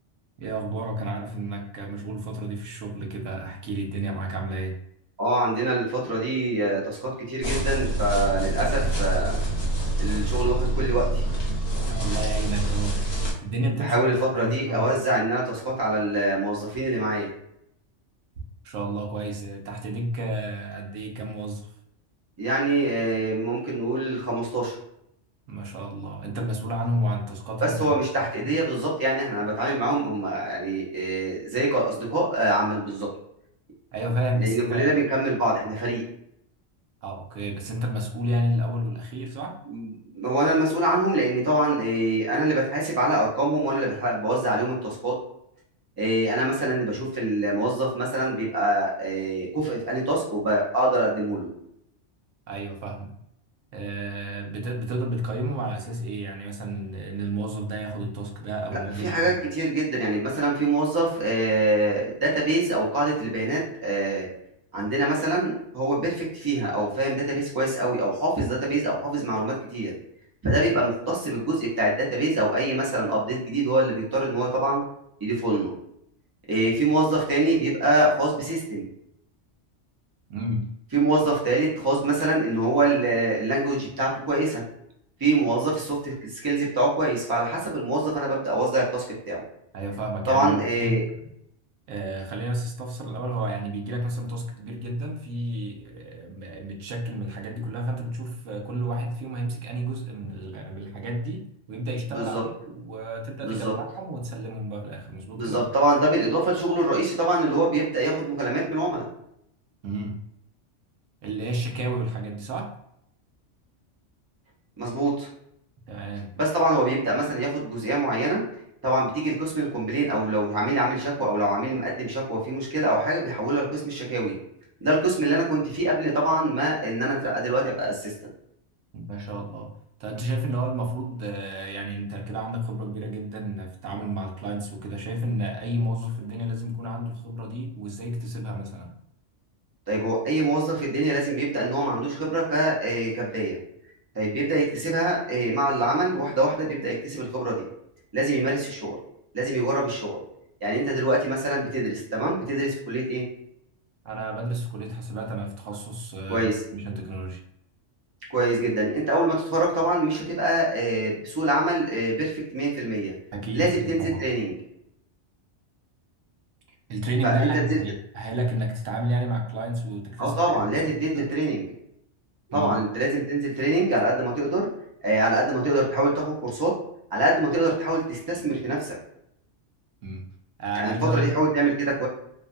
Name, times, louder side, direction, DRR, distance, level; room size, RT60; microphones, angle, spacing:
voice 1, 0.4-4.7 11.9-13.0 13.4-14.9 18.6-21.7 25.5-28.0 28.4-28.6 33.9-34.9 37.0-39.5 52.5-53.1 53.7-59.4 80.3-80.6 89.7-91.0 91.9-105.6 109.8-110.2 111.2-112.7 115.9-116.3 128.9-129.7 130.0-138.9 154.0-157.4 163.3-164.2 166.9-171.2 172.5-172.7 180.0-180.2 180.6-181.4, right 1 dB, 90° right, 2 dB, 0.9 m, -31 dB
voice 2, 5.2-9.4 10.0-11.2 13.8-17.3 22.4-24.8 27.6-33.1 34.4-36.0 39.7-39.8 40.1-45.1 46.0-51.5 58.7-64.3 64.7-69.9 70.4-74.8 75.2-75.7 76.5-78.8 80.9-84.6 85.2-89.4 90.3-91.0 102.1-102.4 103.4-103.7 105.4-109.1 114.8-115.3 116.4-118.4 118.8-124.3 124.8-128.1 139.9-143.6 144.1-147.6 148.1-149.0 149.3-150.2 150.6-153.2 156.3-156.6 158.3-163.1 163.5-164.6 167.2-167.8 170.2-171.7 172.5-174.7 175.0-176.7 177.1-178.9 180.8-182.1, right 2 dB, 25° right, -4 dB, 0.6 m, -24 dB
sound 1, 7.4-13.3, right 1 dB, 45° left, 0.6 m, -26 dB
2.6 x 2.3 x 2.5 m, 0.74 s
omnidirectional pair, 1.2 m